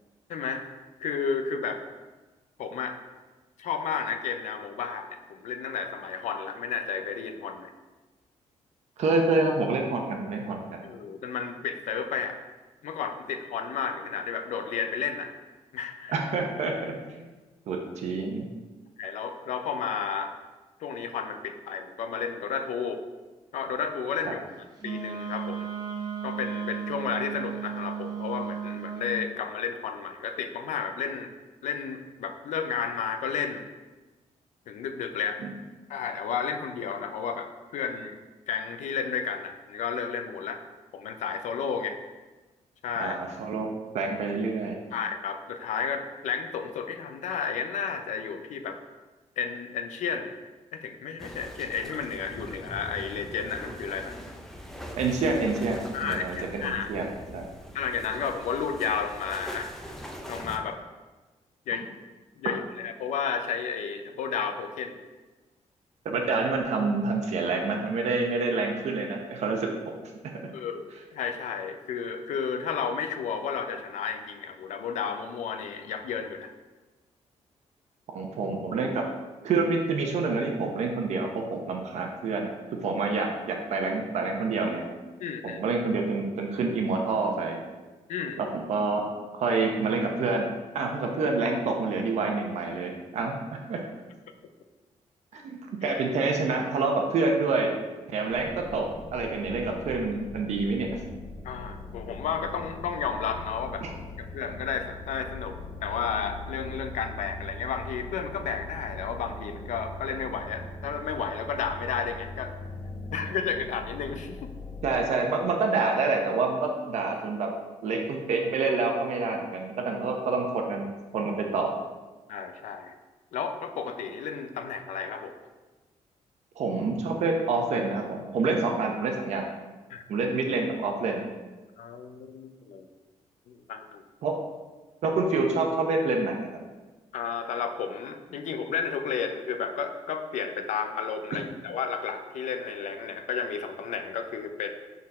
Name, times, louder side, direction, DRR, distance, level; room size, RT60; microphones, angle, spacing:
voice 1, 0.3-0.6 1.0-1.8 2.6-3.0 3.6-7.7 10.8-12.4 12.8-15.3 15.7-16.2 19.0-20.3 20.8-23.0 23.5-24.4 24.8-25.7 26.2-31.3 31.6-33.6 34.7-35.4 35.9-38.1 38.5-40.6 40.9-42.0 42.8-43.2 44.9-48.8 49.4-50.3 50.7-54.2 55.9-56.9 57.7-59.9 60.3-60.8 61.7-61.9 62.4-65.0 70.5-76.5 85.2-85.6 88.1-88.4 95.8-96.0 101.4-103.9 104.2-105.6 105.8-112.6 113.1-114.5 122.3-123.0 123.3-125.3 129.9-130.0 131.8-132.9 133.5-134.0 137.1-144.7, left 6 dB, 85° left, 7 dB, 0.6 m, -32 dB
voice 2, 9.0-10.8 16.1-16.9 17.7-18.5 24.2-24.3 43.0-43.7 43.9-44.8 55.0-57.5 66.0-69.7 70.3-70.5 78.1-79.0 79.4-82.5 82.8-84.8 85.4-87.6 88.4-89.0 89.3-90.5 90.7-93.8 95.3-97.7 98.1-100.9 103.8-103.9 114.8-117.5 117.8-120.9 121.1-121.7 126.6-129.4 130.1-131.3 134.2-134.3 135.0-136.6, right 3 dB, 70° right, 2 dB, 0.8 m, -27 dB
Wind instrument woodwind instrument, 24.8-29.2, right 7 dB, 30° right, 1.0 m, -34 dB
sound 1, 51.2-60.6, equal, 5° left, 0.6 m, -42 dB
sound 2, 98.3-114.9, left 3 dB, 45° left, 1.1 m, -41 dB
6.5 x 4.1 x 4.2 m, 1.2 s
cardioid pair, 150°, 12 cm